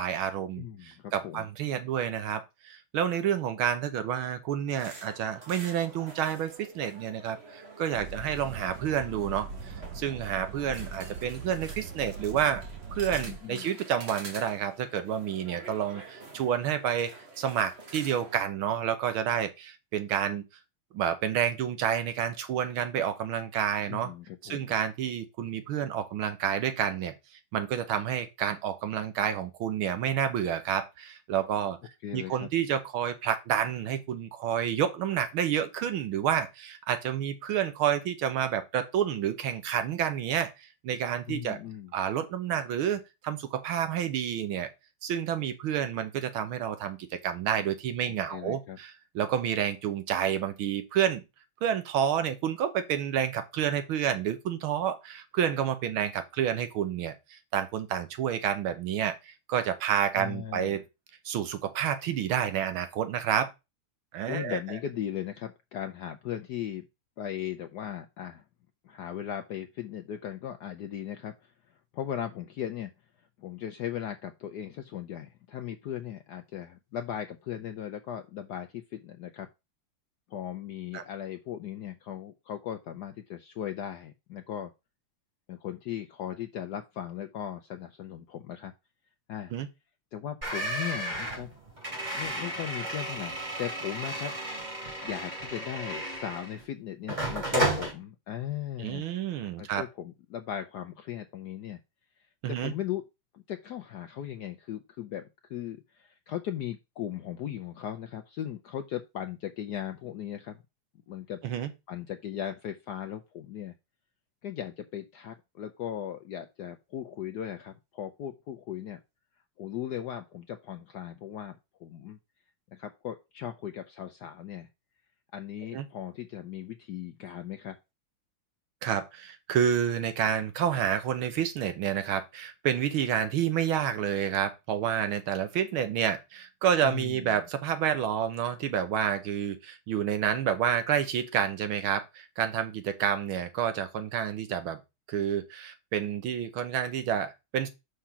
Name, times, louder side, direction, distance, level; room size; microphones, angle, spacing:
voice 1, 0.0-12.6 12.9-20.4 20.9-24.1 24.4-27.1 27.5-40.5 40.8-41.6 41.9-44.7 45.0-47.0 47.2-51.2 51.6-60.8 61.2-63.5 64.1-64.6 80.9-81.0 89.5-89.7 98.8-99.8 102.4-102.7 111.4-111.7 125.7-125.9 128.8-144.8 145.1-147.7, right 9 dB, 75° right, 1.7 m, -29 dB
voice 2, 0.6-1.4 13.2-13.7 23.9-24.7 32.0-32.5 41.3-41.9 48.1-48.8 60.1-60.8 64.3-66.8 67.2-68.4 68.8-71.5 71.9-72.9 73.4-79.5 80.3-84.7 85.5-88.7 89.3-89.5 90.1-91.5 92.1-94.4 95.0-99.0 99.6-101.8 102.5-103.0 103.3-110.6 111.1-111.5 111.9-113.7 114.4-119.0 119.6-122.2 122.7-124.7 125.3-127.8 136.8-137.4, left 10 dB, 75° left, 0.9 m, -37 dB
sound 1, 4.8-18.4, right 3 dB, 40° right, 1.1 m, -47 dB
sound 2, 7.9-13.4, right 5 dB, 60° right, 1.4 m, -41 dB
sound 3, 90.4-96.6 97.1-97.9, right 1 dB, 20° right, 3.0 m, -33 dB
5.8 x 4.9 x 5.7 m
omnidirectional pair, 2.4 m